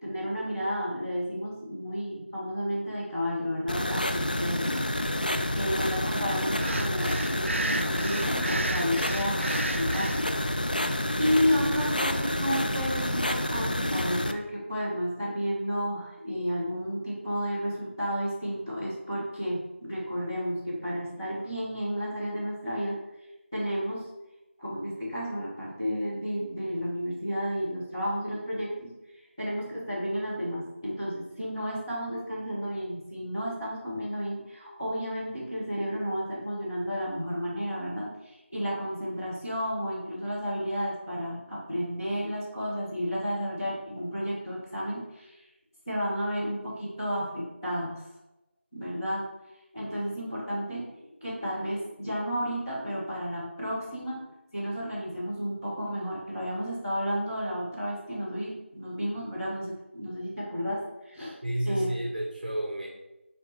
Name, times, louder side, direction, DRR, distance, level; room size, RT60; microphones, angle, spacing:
voice 1, 0.0-4.7 5.1-10.9 11.2-23.0 23.5-24.1 24.6-45.4 45.9-48.0 48.7-49.2 49.7-61.4 61.7-61.9, equal, 15° left, -11 dB, 1.9 m, -32 dB
sound 1, 3.7-14.3, left 1 dB, 40° left, 0.4 m, -28 dB
Breathing, 6.6-10.2, right 2 dB, 75° right, 0.3 m, -34 dB
voice 2, 61.4-62.9, right 1 dB, 40° right, 0 dB, 1.0 m, -31 dB
5.7 x 4.5 x 4.8 m, 0.98 s
figure-of-eight pair, 175°, 7 cm